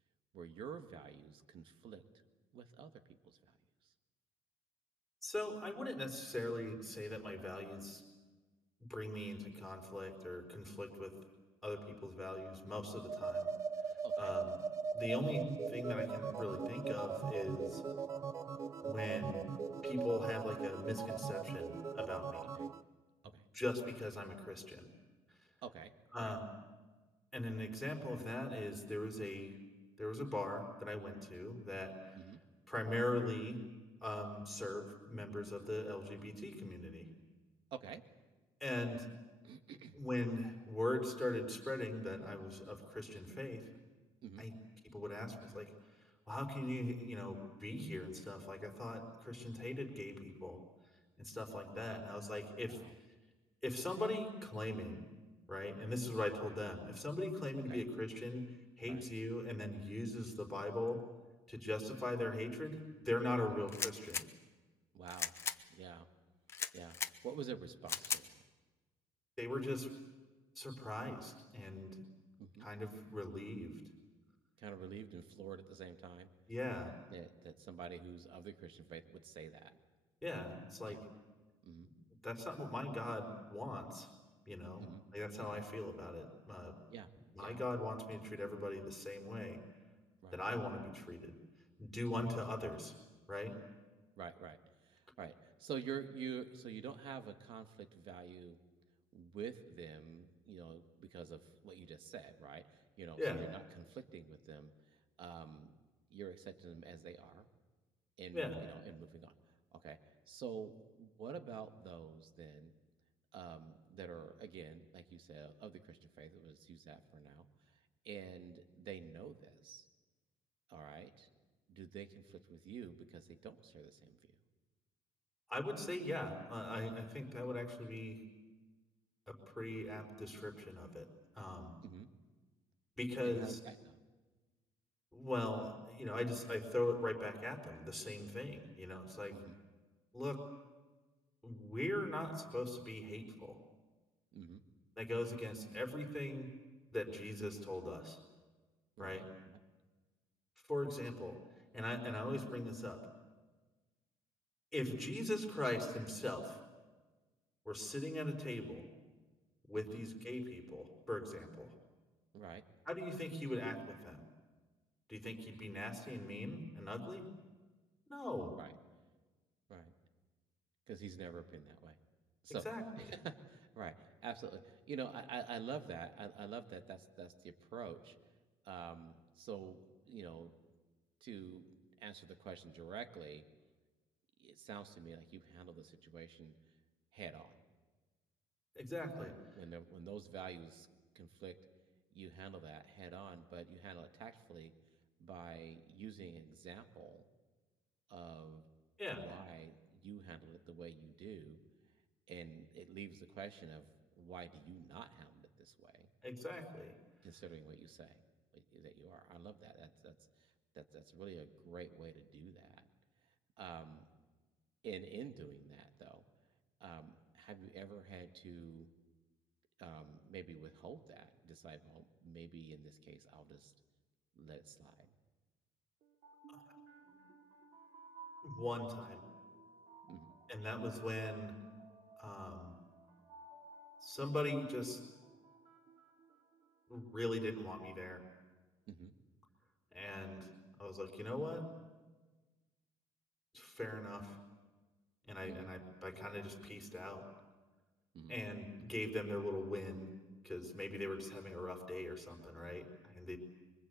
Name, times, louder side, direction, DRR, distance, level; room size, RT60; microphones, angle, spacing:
voice 1, 0.3-2.0 2.5-2.9 3.2-3.6 3.8-3.9 14.0-14.3 22.5-22.7 23.3-23.5 25.6-25.9 26.2-26.4 32.1-32.4 37.7-38.0 39.4-40.0 44.2-44.4 51.7-52.1 52.7-53.0 57.7-57.8 58.9-59.0 63.5-63.6 64.9-65.3 65.7-66.1 66.7-68.4 72.4-72.7 74.6-76.3 77.1-79.8 80.9-81.0 81.6-81.9 84.8-85.0 85.4-85.6 86.9-87.1 87.4-87.6 90.2-90.4 92.2-92.3 94.2-94.6 94.8-98.6 99.1-105.8 106.1-107.5 108.2-109.3 109.7-110.0 110.3-112.7 113.3-119.9 120.7-121.3 121.7-124.2 131.8-132.1 133.2-134.0 139.3-139.6 144.3-144.6 149.0-149.6 159.7-160.0 162.3-162.6 168.6-168.7 169.7-169.9 170.9-172.0 172.4-172.6 173.0-178.2 178.6-180.5 181.2-181.7 182.0-183.4 184.4-186.5 187.1-187.5 189.2-190.9 191.2-191.5 192.1-194.7 195.2-197.2 198.1-198.6 199.1-201.6 202.3-203.9 204.2-206.1 207.2-208.2 208.5-212.9 213.6-214.1 214.8-216.2 216.8-218.9 219.8-223.7 224.4-225.1 230.1-230.3 238.9-239.1 245.4-245.7 248.1-248.3, right 7 dB, 55° right, 9 dB, 1.8 m, -50 dB
voice 2, 5.2-8.0 8.8-11.1 11.6-13.5 13.8-14.6 14.9-17.8 18.8-19.4 19.8-22.5 23.5-24.9 25.3-25.4 26.1-26.5 27.3-29.6 30.0-32.2 32.7-33.6 34.0-37.1 38.6-39.1 40.0-43.7 44.4-44.5 44.9-50.6 51.2-52.8 53.6-55.1 55.5-58.4 58.8-61.0 61.5-64.2 69.4-70.0 70.5-72.0 72.6-73.8 76.5-76.9 80.2-81.0 81.8-81.9 82.2-84.1 84.5-84.8 85.1-86.8 87.3-89.6 90.3-91.4 91.8-93.0 93.3-93.5 103.2-103.4 108.3-108.6 125.5-128.2 129.3-131.1 131.3-131.7 133.0-133.6 135.1-139.3 140.1-140.4 141.4-143.6 145.0-146.5 146.9-148.2 149.0-149.2 150.7-151.4 151.7-153.0 154.7-156.6 157.6-158.9 159.7-161.7 162.9-164.2 165.1-167.3 168.1-168.5 172.6-172.8 188.7-189.3 199.0-199.3 206.2-206.9 226.5-226.6 227.1-227.2 228.4-229.2 230.5-231.5 232.2-232.7 234.0-235.0 236.9-238.2 239.9-240.5 240.8-241.6 243.5-244.4 245.2-247.2 248.3-250.1 250.4-253.4, left 1 dB, ahead, 0 dB, 4.5 m, -41 dB
sound 1, 13.0-22.8, right 6 dB, 30° right, 0.7 m, -40 dB
sound 2, 63.7-64.2 65.1-65.6 66.5-67.1 67.9-68.2, left 6 dB, 25° left, 1.0 m, -38 dB
sound 3, 226.0-237.1, right 2 dB, 70° right, 2.9 m, -57 dB
25.0 x 24.0 x 8.4 m, 1.2 s
cardioid pair, 175°, 11 cm